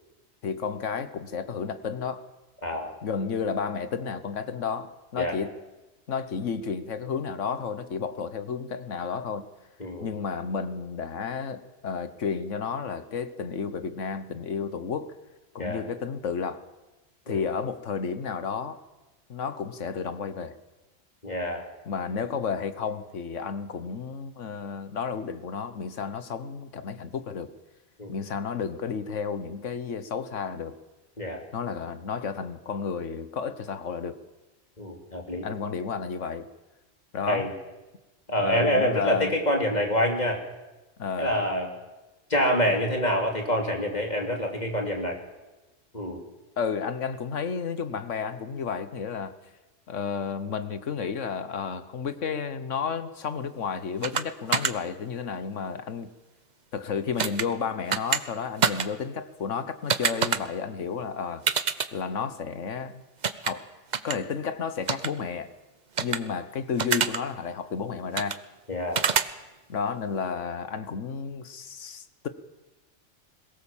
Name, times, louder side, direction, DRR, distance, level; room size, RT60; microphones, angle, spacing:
voice 1, 0.4-2.2 3.0-5.6 6.1-9.5 10.0-15.1 15.5-16.6 17.3-18.8 19.3-20.5 21.8-27.5 28.1-30.8 31.5-34.2 35.4-36.5 37.1-37.5 38.4-39.3 41.0-41.3 46.6-49.3 49.9-56.1 56.7-61.4 61.9-63.0 63.4-63.7 64.0-65.5 66.0-68.4 69.7-72.3, left 6 dB, 85° left, 12 dB, 1.5 m, -32 dB
voice 2, 2.6-2.9 5.2-5.3 9.8-10.1 15.6-15.8 17.3-17.4 21.2-21.7 28.0-28.1 31.2-31.4 34.8-35.5 37.3-37.5 38.3-40.4 41.2-41.7 42.3-45.2 45.9-46.2 68.7-69.0, equal, 35° left, 2 dB, 3.2 m, -26 dB
sound 1, 54.0-54.2 54.5-54.7 57.2-57.4 57.9-58.2 58.6-58.9 59.9-60.4 61.5-61.9 63.2-63.5 63.9-64.1 64.9-65.1 66.0-66.2 66.8-67.2 68.2-68.4 68.9-69.3, right 6 dB, 40° right, 0.8 m, -25 dB
22.0 x 18.5 x 7.3 m, 1.1 s
omnidirectional pair, 1.2 m